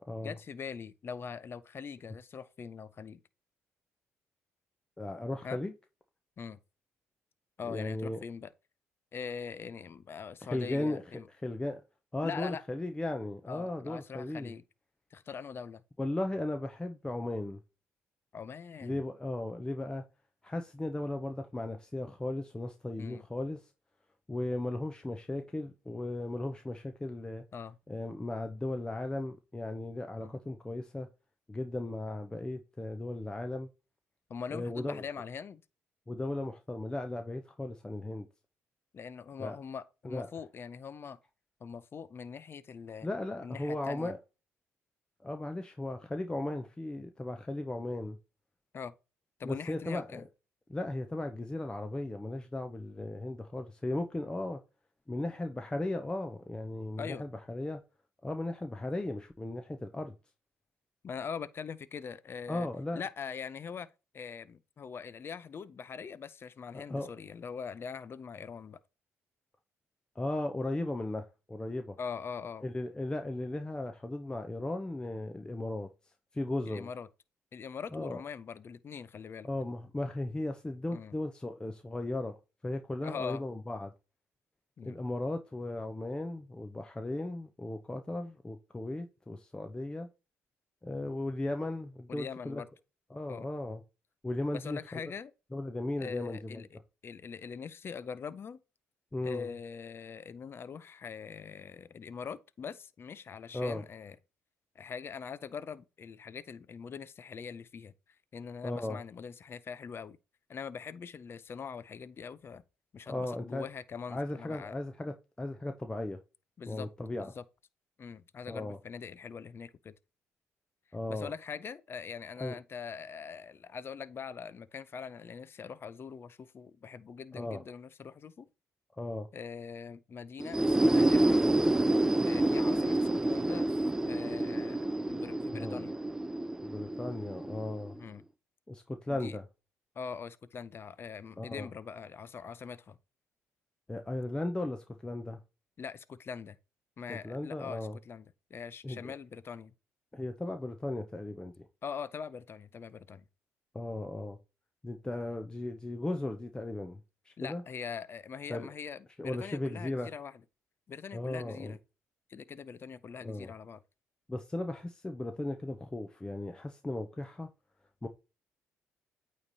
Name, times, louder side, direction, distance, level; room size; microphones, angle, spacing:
voice 1, 0.2-3.2 5.4-5.6 6.4-6.6 7.6-8.5 9.1-11.2 12.2-12.6 13.5-14.6 15.1-15.8 18.3-19.0 23.0-23.2 27.5-27.8 30.2-30.3 34.3-35.6 38.9-41.2 41.6-43.1 43.4-44.1 48.7-48.9 49.4-50.2 57.0-57.3 61.0-62.7 62.9-63.9 64.1-68.8 72.0-72.7 76.7-77.1 77.5-79.5 80.9-81.1 83.0-83.4 84.8-85.0 92.1-92.7 93.3-93.5 94.5-95.3 96.0-98.6 99.2-104.2 104.8-107.9 108.3-110.2 110.5-112.6 112.9-114.7 116.6-116.9 117.2-117.4 118.0-119.9 121.1-128.5 129.3-131.4 132.2-133.8 134.1-135.9 138.0-138.3 139.1-139.4 140.0-143.0 145.8-146.6 147.0-148.2 148.5-149.7 151.8-153.2 157.4-160.4 160.9-161.8 162.3-163.8, left 6 dB, 45° left, 0.6 m, -42 dB
voice 2, 5.0-5.7 7.7-8.2 10.4-11.0 11.3-11.8 12.1-14.5 16.0-17.6 18.8-20.0 20.4-23.6 24.3-27.4 27.9-31.1 31.5-33.7 34.5-35.0 36.1-38.3 39.4-39.6 40.0-40.3 43.0-44.2 45.2-48.2 49.4-50.3 50.7-54.6 55.1-57.8 58.2-60.2 62.5-63.0 66.7-67.1 70.1-72.0 72.6-75.9 76.3-76.9 77.9-78.2 79.4-82.4 82.6-83.9 84.8-90.1 90.8-92.6 93.1-93.8 94.2-94.8 95.5-96.6 99.1-99.5 103.5-103.8 108.6-109.0 113.1-113.7 114.1-116.2 116.7-117.3 118.5-118.8 120.9-121.3 122.4-122.6 127.3-127.6 129.0-129.3 135.5-135.9 136.6-138.0 138.7-139.5 141.4-141.7 143.9-145.4 147.1-148.0 148.8-149.1 150.1-151.7 153.7-154.4 154.8-157.6 158.5-158.7 159.2-160.1 161.1-161.7 163.2-163.5 164.3-167.5 168.0-168.1, left 2 dB, 15° left, 0.9 m, -36 dB
sound 1, 130.4-138.0, right 1 dB, 10° right, 0.3 m, -28 dB
8.7 x 3.3 x 4.1 m
supercardioid pair, 75°, 6 cm